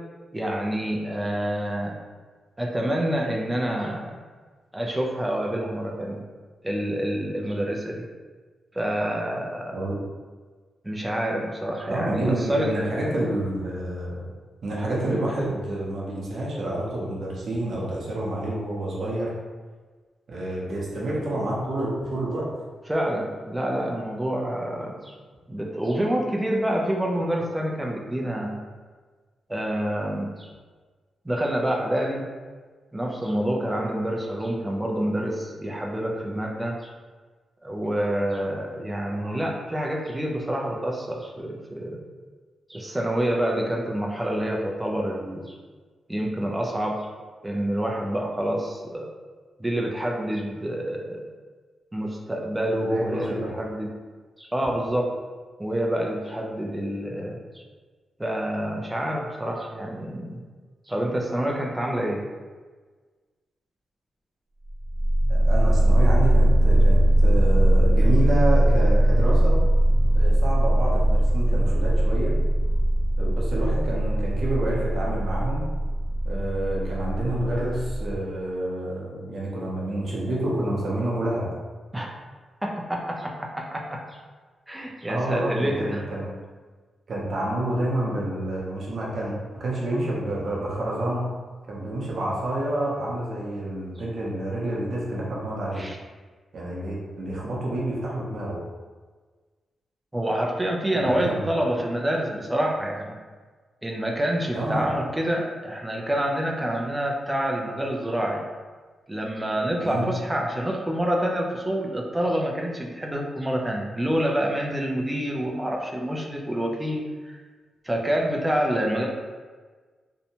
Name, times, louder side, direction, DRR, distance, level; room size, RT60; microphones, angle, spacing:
voice 1, 0.3-2.0 2.6-4.2 4.7-6.2 6.6-8.1 8.7-9.8 10.8-12.7 22.9-25.1 25.5-28.6 29.5-30.5 31.2-32.2 32.9-36.9 37.6-42.0 42.7-45.6 46.1-47.1 47.4-49.1 49.6-51.2 51.9-53.9 54.4-55.1 55.6-57.6 58.2-60.4 60.9-62.3 81.9-82.1 82.6-84.0 84.7-86.0 95.8-96.0 100.1-103.2 103.8-108.5 109.1-117.4 117.8-119.1, right 1 dB, 10° right, 0 dB, 0.3 m, -27 dB
voice 2, 11.9-14.3 14.6-19.3 20.3-22.5 39.1-39.4 52.7-53.7 65.3-69.5 70.1-72.3 73.2-75.6 76.2-81.5 85.1-86.3 87.1-91.3 91.7-95.8 96.5-98.6 100.9-101.4 104.5-104.9 109.8-110.1, right 1 dB, 55° right, -4 dB, 0.6 m, -28 dB
sound 1, 64.7-78.2, right 1 dB, 65° left, 0.5 m, -20 dB
2.7 x 2.1 x 2.8 m, 1.4 s
wide cardioid pair, 130°, 0 cm